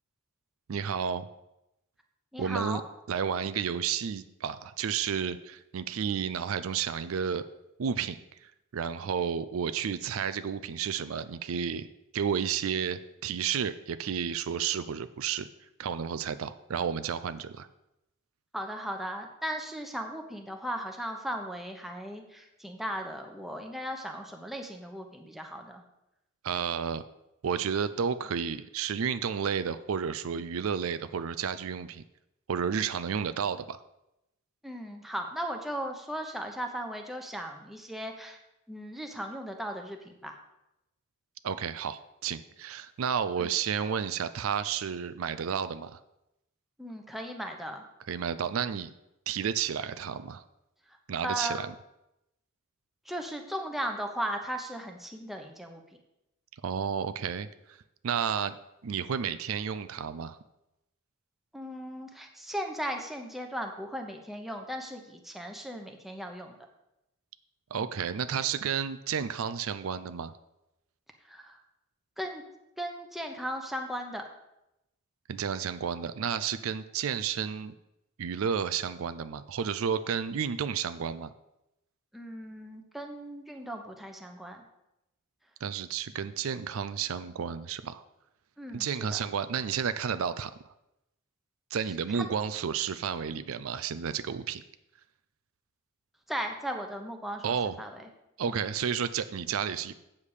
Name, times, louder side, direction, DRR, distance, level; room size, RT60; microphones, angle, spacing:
voice 1, 0.7-1.3 2.4-2.8 3.1-7.4 7.8-11.9 12.1-15.5 15.8-17.7 26.4-27.0 27.4-32.0 32.5-33.8 41.4-46.0 48.1-48.9 49.3-50.4 51.1-51.7 56.6-58.6 58.8-60.4 67.7-70.3 75.3-77.7 78.2-81.3 85.6-88.0 88.7-90.5 91.7-94.6 97.4-97.8 98.4-99.9, right 7 dB, 75° right, 13 dB, 0.4 m, -31 dB
voice 2, 2.3-2.8 18.5-25.8 34.6-38.4 38.7-40.4 43.4-43.5 46.8-47.8 51.2-51.6 53.0-55.8 61.5-66.6 71.3-71.6 72.2-72.4 72.8-74.2 82.1-84.6 88.6-89.2 92.1-92.2 96.3-98.1 98.4-98.7, equal, ahead, 3 dB, 1.0 m, -37 dB
8.4 x 7.2 x 4.9 m, 0.88 s
head